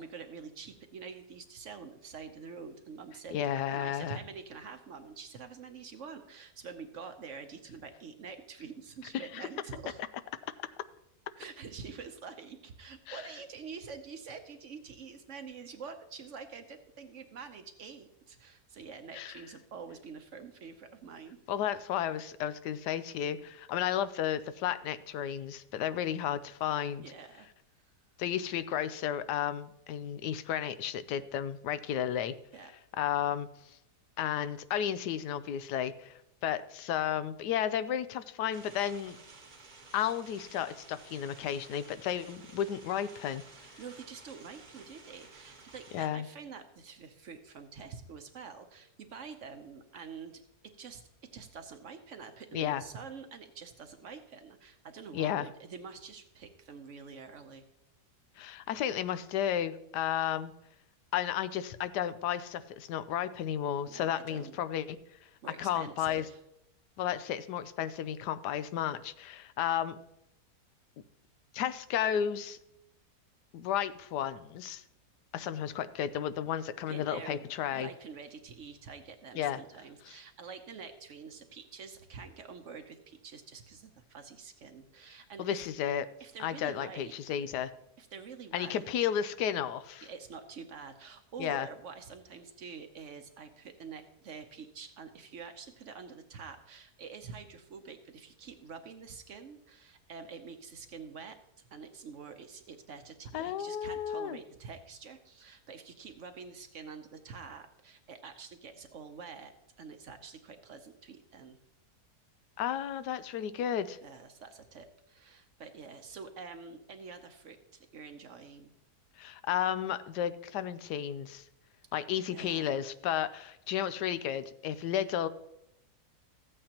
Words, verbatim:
we got it really cheap. You know, they used to sell them at the side of the road. And Mum said, yeah. I said, how many can I have, Mum? And she said, have as many as you want. So when we got there, I'd eaten about eight nectarines and she went mental. And she was like, what are you doing? You said you said you'd eat, eat as many as you want. She was like, I didn't think you'd manage eight. So yeah, nectarines have always been a firm favourite of mine. Well, that's why I was I was going to say to you. I mean, I love the the flat nectarines, but they're really hard to find. Yeah. There used to be a grocer um, in East Greenwich that did them regularly, yeah. um, and only in season, obviously. But um, but yeah, they're really tough to find. But then Aldi started stocking them occasionally, but they wouldn't ripen. No, they just don't ripen, do they? Like, yeah. I find that with the fruit from Tesco as well. You buy them and it just it just doesn't ripen. I put them yeah. in the sun and it just doesn't ripen. I don't know why. Yeah. They must just pick them really early. I think they must do. Um, and I just I don't buy stuff that's not ripe anymore. So that means probably more I can't expensive. buy as well. That's it. It's more expensive. You can't buy as much. Um, Tesco's ripe ones are sometimes quite good. The, the ones that come in the little paper tray. Ripe and ready to eat. I get them yeah. sometimes. I like the nectarines, the peaches. I can't get on board with peaches just because of the fuzzy skin. And well, this is it. I really don't like ripe, peaches either. If they're really ripe, and you can peel the skin off. It's not too bad. Or yeah. what I sometimes do is I put the ne the peach, and if you actually put it under the tap, it is hydrophobic. But if you keep rubbing the skin, um, it makes the skin wet, and it's more it's it's better to. Oh. You just can't tolerate the texture. But if you keep rubbing the skin under the tap, it actually gets it all wet, and it's actually quite pleasant to eat then. Ah, that's really good. Yeah, so that's a tip. But yeah, so um, any other fruit that you're enjoying? Um, the clementines, like easy peelers. But do you know what's really good? If Lidl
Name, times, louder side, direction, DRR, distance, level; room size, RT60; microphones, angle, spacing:
voice 1, 0.0-3.4 3.7-10.0 11.4-21.4 27.0-27.9 32.5-32.7 43.5-51.0 51.3-57.6 63.9-64.6 65.4-66.4 76.9-77.4 77.7-85.6 86.2-87.2 88.0-88.8 90.0-101.4 101.7-111.6 114.0-118.7 122.3-122.7, right 5 dB, 60° right, 7 dB, 0.9 m, -47 dB
voice 2, 3.3-4.2 9.1-9.5 13.1-13.2 19.1-19.3 21.5-27.0 28.2-32.4 33.0-33.8 34.2-39.2 39.9-43.4 45.9-46.3 52.5-52.8 55.1-55.5 58.4-60.5 61.1-65.0 65.6-66.3 67.0-70.0 71.5-72.6 73.5-74.8 75.3-77.9 79.3-79.6 85.4-86.1 86.4-87.7 88.5-90.1 91.4-91.7 103.3-104.4 112.6-114.0 119.2-121.4 121.9-125.3, left 10 dB, 90° left, 13 dB, 1.2 m, -33 dB
sound 1, 38.5-46.1, right 3 dB, 30° right, 1.0 m, -54 dB
14.5 x 8.6 x 2.9 m, 0.82 s
omnidirectional pair, 1.7 m